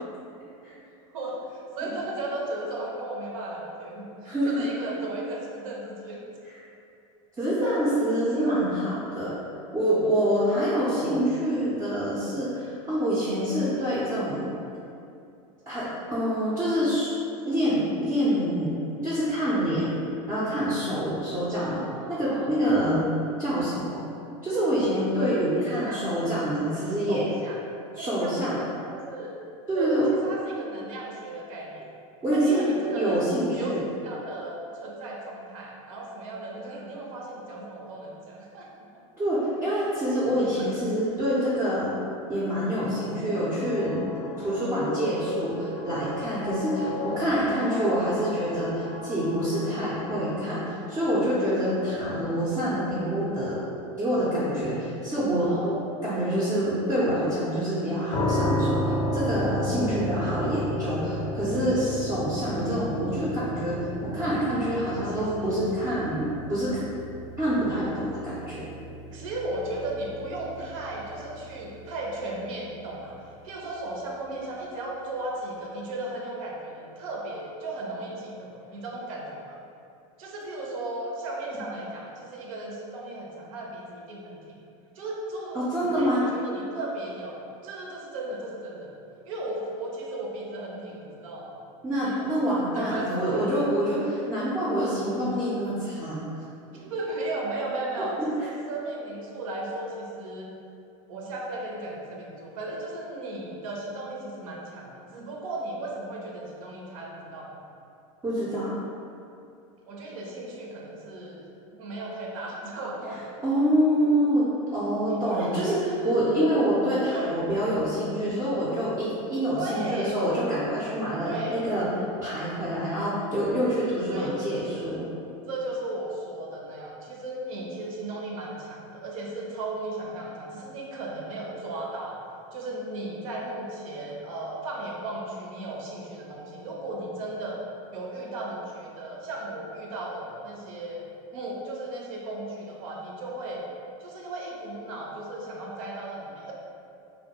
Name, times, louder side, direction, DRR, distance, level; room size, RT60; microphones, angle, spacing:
voice 1, 1.1-6.2 8.3-8.6 21.5-22.5 25.6-26.1 26.8-27.6 27.9-29.3 29.7-31.9 32.3-33.3 33.6-33.7 34.0-38.7 40.4-40.5 41.4-41.6 44.1-44.8 47.0-47.2 47.5-47.9 55.4-55.7 65.1-65.5 69.1-73.1 73.4-79.6 80.2-84.6 84.9-87.3 87.6-88.9 89.3-91.6 92.0-93.4 96.7-100.5 101.1-107.6 109.9-113.2 115.3-116.5 117.1-117.4 119.5-120.2 121.2-121.7 124.1-125.0 125.5-132.2 132.5-137.6 137.9-141.0 141.3-143.6 144.0-146.5, right 2 dB, 80° right, -2 dB, 0.6 m, -36 dB
voice 2, 4.2-4.7 7.4-9.3 9.7-14.5 15.7-17.1 17.4-18.7 19.0-20.0 20.3-23.0 23.4-24.0 24.4-27.2 28.0-28.6 29.7-30.1 32.2-32.7 32.9-33.8 39.2-41.9 42.3-44.0 44.4-53.6 54.0-55.8 56.0-66.8 67.4-68.6 81.5-81.6 85.5-86.2 91.8-96.2 98.2-98.3 108.2-108.7 113.4-114.5 114.7-121.9 122.2-125.0, equal, 15° right, -9 dB, 0.5 m, -26 dB
sound 1, 43.3-52.2, left 3 dB, 85° left, 0.4 m, -37 dB
sound 2, 58.1-73.0, left 1 dB, 35° left, 0.5 m, -33 dB
2.2 x 2.1 x 2.8 m, 2.6 s
supercardioid pair, 110°, 17 cm